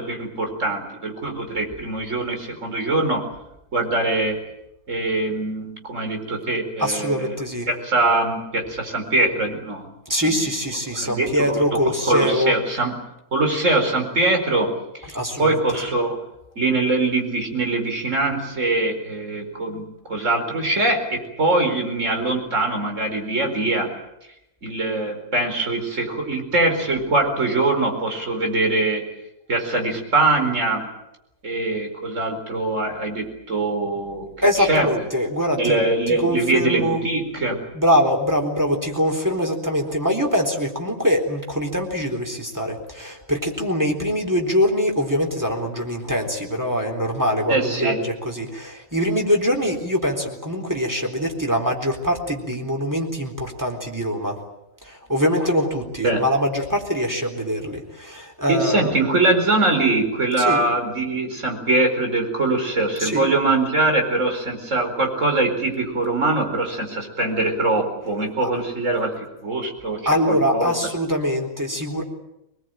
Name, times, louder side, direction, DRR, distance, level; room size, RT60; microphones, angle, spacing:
voice 1, 0.0-3.2 3.7-4.4 4.9-9.9 10.2-10.4 10.9-11.6 12.1-12.9 13.3-16.2 16.6-23.9 24.6-29.0 29.5-30.8 31.4-34.3 34.6-34.9 35.5-37.6 47.5-48.0 56.0-56.2 58.5-69.1 69.4-70.8, right 2 dB, 55° right, 4 dB, 4.9 m, -22 dB
voice 2, 6.8-7.7 10.1-12.5 15.1-15.8 34.4-35.8 36.1-37.0 37.7-54.4 54.8-58.9 60.4-60.6 63.0-63.3 68.4-68.5 70.1-72.0, equal, 10° right, 2 dB, 3.9 m, -23 dB
24.0 x 21.0 x 9.1 m, 0.88 s
omnidirectional pair, 1.6 m